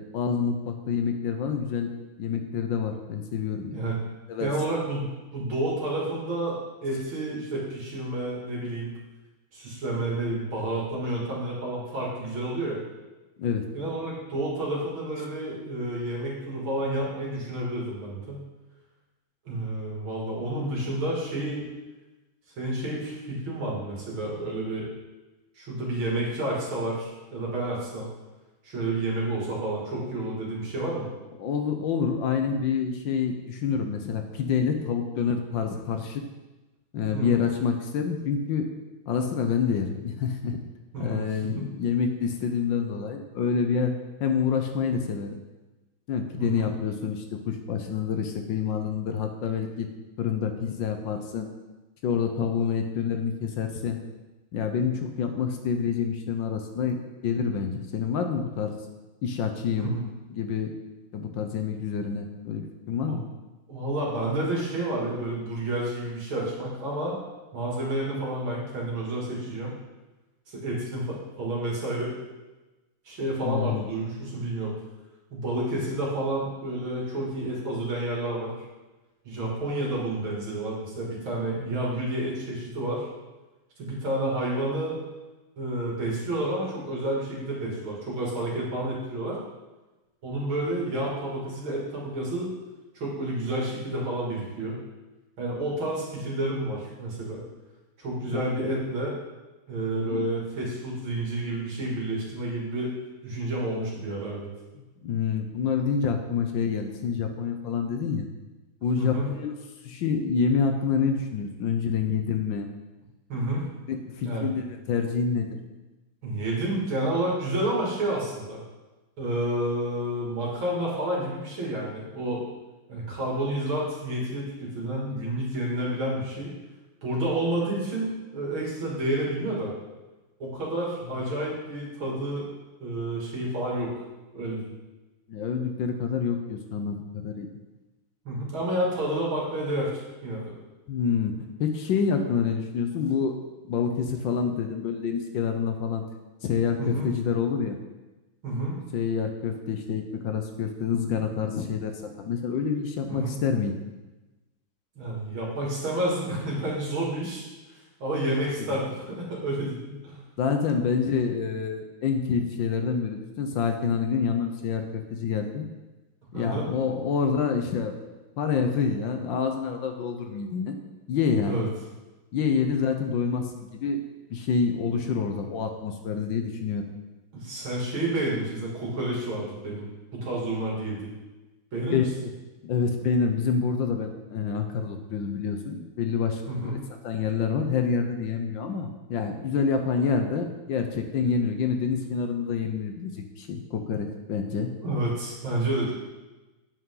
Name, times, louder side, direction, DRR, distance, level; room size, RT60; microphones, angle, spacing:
voice 1, 0.0-1.9 2.2-3.8 4.3-4.5 13.4-13.6 31.4-36.2 36.9-38.7 39.1-40.6 41.0-43.9 44.2-45.4 46.1-49.9 50.2-51.5 52.0-54.0 54.5-58.7 59.2-59.9 60.3-60.7 61.1-63.2 73.4-73.9 98.3-98.5 100.1-100.3 105.0-108.3 108.8-109.5 109.8-112.7 113.9-115.5 135.3-137.5 140.9-143.3 143.7-146.0 146.4-147.8 148.9-151.9 152.2-153.7 160.4-165.6 166.3-168.0 168.4-170.8 171.1-171.6 172.3-174.0 174.3-176.8 181.9-182.1 182.6-186.8 187.0-194.7, left 6 dB, 70° left, 6 dB, 1.4 m, -27 dB
voice 2, 4.4-5.1 5.3-8.9 9.5-12.8 13.7-18.4 19.4-21.7 22.6-24.9 25.5-28.1 28.6-31.1 37.1-37.4 40.9-41.7 46.4-46.7 59.7-60.0 63.1-63.2 63.7-67.2 67.5-69.7 70.5-72.1 73.0-74.7 75.3-78.5 79.2-83.1 83.8-85.0 85.6-89.4 90.2-92.5 92.9-94.8 95.4-97.4 98.0-99.1 99.7-102.9 103.2-104.5 109.0-109.3 113.3-113.7 114.2-114.5 116.2-118.6 119.2-122.4 122.9-126.5 127.0-129.7 130.4-132.5 132.8-133.9 134.3-134.6 138.2-140.5 146.8-147.1 148.4-148.7 153.1-153.4 155.0-157.4 158.0-160.2 166.3-166.7 171.4-171.7 177.3-179.9 180.1-181.1 181.7-182.0 186.5-186.8 194.8-195.9, right 1 dB, 70° right, -4 dB, 3.4 m, -30 dB
9.5 x 8.4 x 3.9 m, 1.1 s
omnidirectional pair, 2.3 m